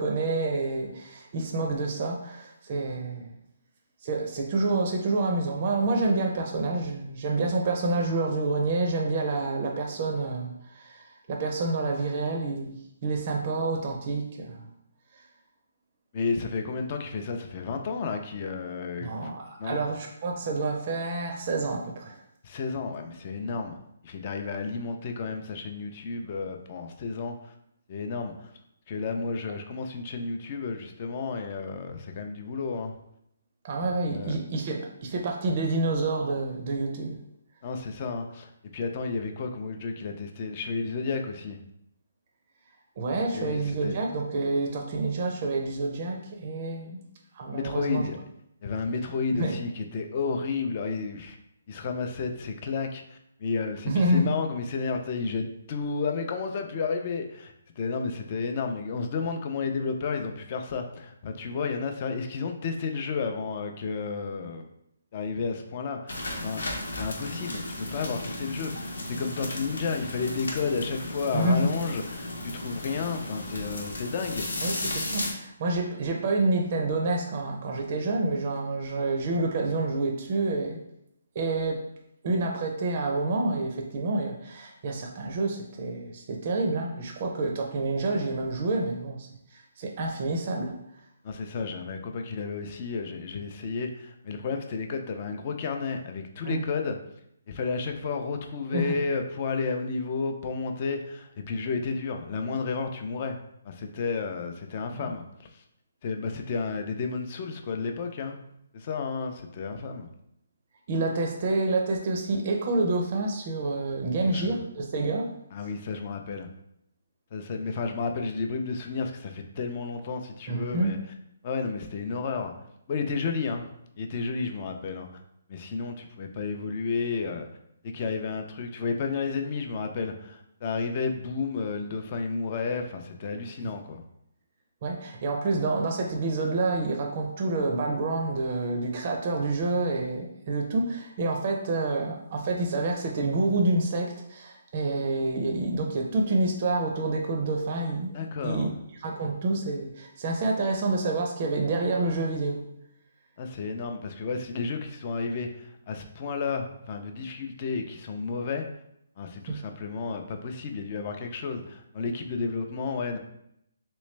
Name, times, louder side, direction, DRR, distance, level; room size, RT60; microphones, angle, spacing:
voice 1, 0.0-3.4 4.0-12.8 13.0-14.7 19.0-22.2 33.6-37.2 43.0-47.0 47.3-48.1 49.4-49.6 53.9-54.3 71.3-71.7 74.6-80.8 81.4-81.8 82.2-89.3 89.8-90.7 96.4-96.6 98.7-99.0 104.9-105.1 110.9-115.3 120.5-120.9 134.8-148.2 148.4-148.7 149.0-152.6 159.5-159.6, right 2 dB, 40° right, 2 dB, 0.5 m, -28 dB
voice 2, 16.1-19.3 19.6-19.9 22.4-27.5 27.9-28.5 28.9-32.9 33.8-34.4 37.6-41.6 43.3-44.0 47.5-48.2 48.6-51.4 51.7-64.7 65.1-66.6 67.0-74.6 91.2-97.0 97.5-103.4 103.6-105.6 106.0-108.4 108.7-110.1 114.0-114.6 115.5-116.5 117.3-121.0 121.4-122.5 122.9-123.6 124.0-125.2 125.5-127.5 127.8-134.0 148.1-148.8 153.4-158.7 159.2-163.2, left 4 dB, 35° left, 5 dB, 0.4 m, -32 dB
sound 1, 66.1-75.3, left 1 dB, 90° left, 0.9 m, -35 dB
3.2 x 3.1 x 3.2 m, 0.76 s
hypercardioid pair, 160°, 0 cm